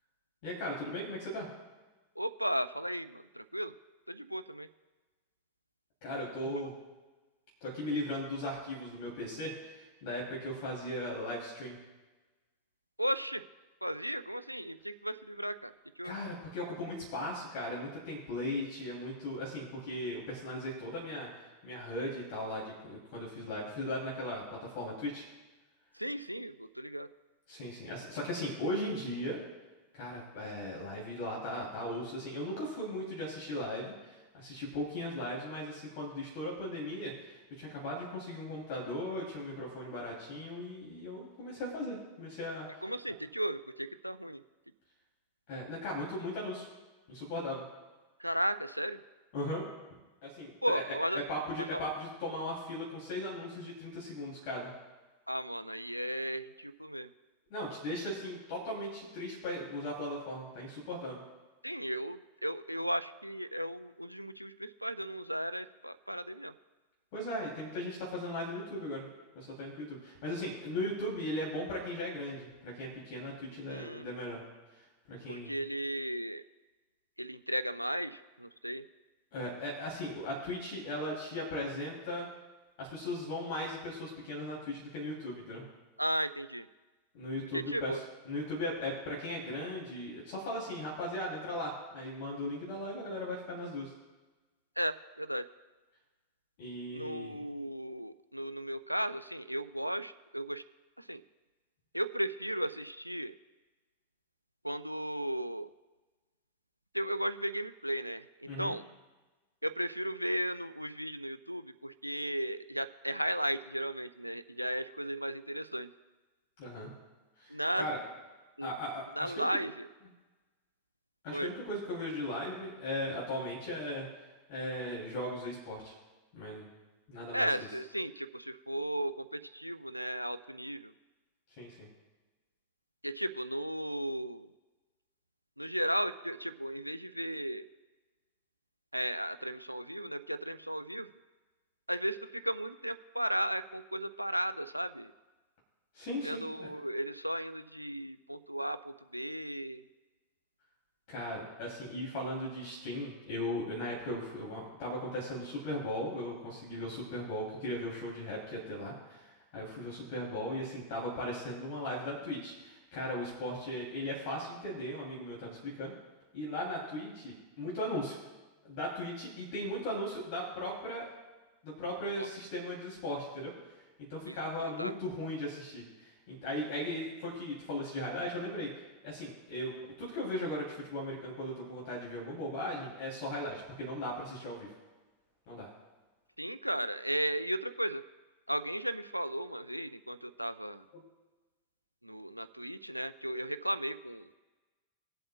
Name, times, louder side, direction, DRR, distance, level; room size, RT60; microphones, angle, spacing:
voice 1, 0.4-1.5 6.0-6.7 7.6-11.8 16.0-25.2 27.5-29.4 29.9-42.8 45.5-46.7 47.1-47.6 49.3-49.6 50.2-50.9 51.3-54.7 57.5-61.2 67.1-69.1 69.3-74.4 74.7-75.5 79.3-82.3 82.8-85.6 87.1-87.9 88.2-93.9 96.6-97.4 108.5-108.7 116.6-116.9 117.4-118.0 118.6-119.5 121.2-124.1 124.5-125.9 126.3-126.7 127.1-127.5 131.6-131.9 145.9-146.7 151.1-165.9 166.3-168.2 168.6-171.1 171.6-173.5 174.1-184.7 185.5-185.7 190.9-191.0, left 1 dB, 50° left, -4 dB, 3.0 m, -38 dB
voice 2, 2.2-3.7 4.1-4.7 6.5-6.6 13.0-13.4 13.8-16.2 25.9-27.1 42.8-44.4 48.2-49.0 50.6-51.2 51.6-51.8 55.3-57.1 61.6-66.5 73.7-74.1 75.3-76.4 77.2-78.8 86.0-86.7 87.5-88.0 94.8-95.5 96.9-100.6 101.0-101.2 101.9-103.3 104.6-105.7 106.9-108.8 109.6-115.9 117.5-117.9 118.6-118.7 119.2-119.9 121.3-121.5 127.3-130.9 133.0-134.5 135.6-137.7 138.9-141.1 141.9-145.1 146.2-149.8 172.1-172.3 174.3-175.0 186.4-188.0 188.5-190.8 192.0-194.3, equal, 90° right, 12 dB, 0.4 m, -35 dB
22.0 x 7.8 x 2.3 m, 1.2 s
figure-of-eight pair, 90°, 0 cm